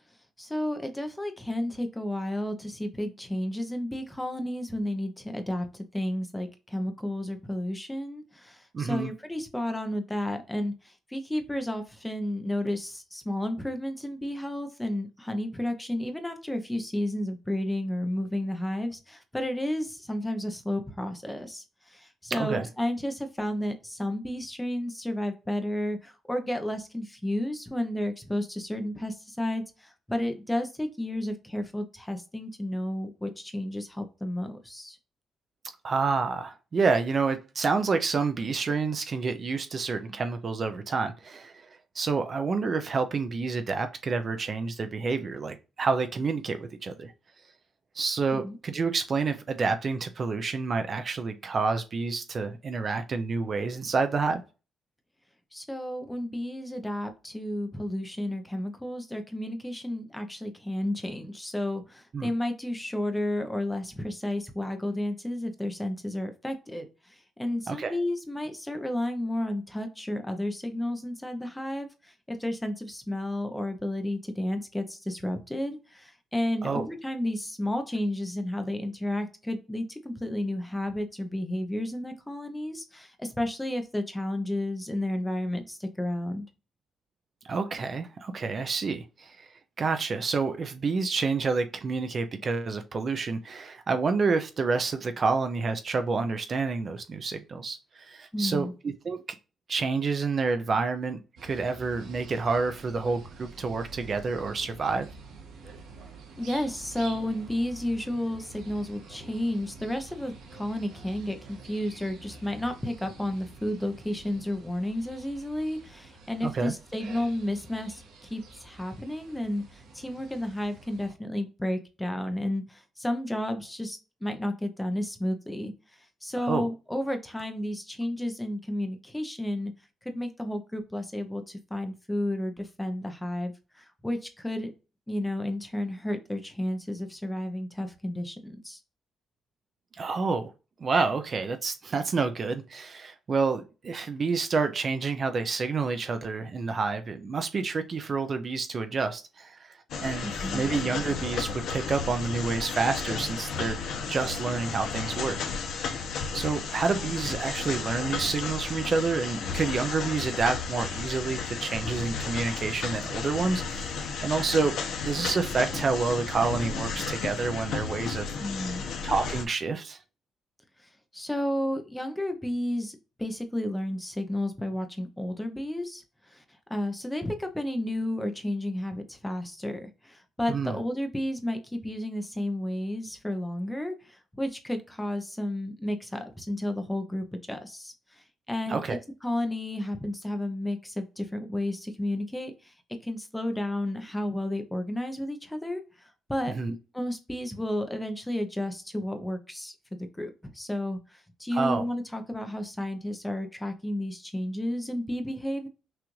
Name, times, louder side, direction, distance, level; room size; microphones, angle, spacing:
voice 1, 0.4-35.0 48.3-48.6 55.5-66.9 67.4-86.5 98.3-98.7 106.4-125.7 126.2-129.7 130.0-134.7 135.1-138.8 150.2-150.6 168.4-168.8 171.1-176.0 176.3-176.4 176.7-187.9 188.5-192.7 193.0-196.6 196.9-199.7 200.2-205.7, left 1 dB, 5° left, 0.6 m, -32 dB
voice 2, 8.7-9.1 22.4-22.7 35.8-41.7 41.9-47.1 47.9-54.4 62.1-62.3 67.7-67.9 76.6-76.8 87.4-89.5 89.8-99.2 99.7-105.1 116.4-116.7 126.4-126.7 140.0-140.5 140.8-150.3 150.5-153.8 154.1-155.4 156.3-168.3 169.0-170.0 180.5-180.8 188.7-189.0 196.5-196.8 201.5-201.8, right 4 dB, 35° right, 0.5 m, -28 dB
sound 1, 101.4-121.1, right 3 dB, 85° right, 1.5 m, -48 dB
sound 2, 149.9-169.4, left 5 dB, 70° left, 0.9 m, -33 dB
6.0 x 2.5 x 3.0 m
cardioid pair, 155°, 0 cm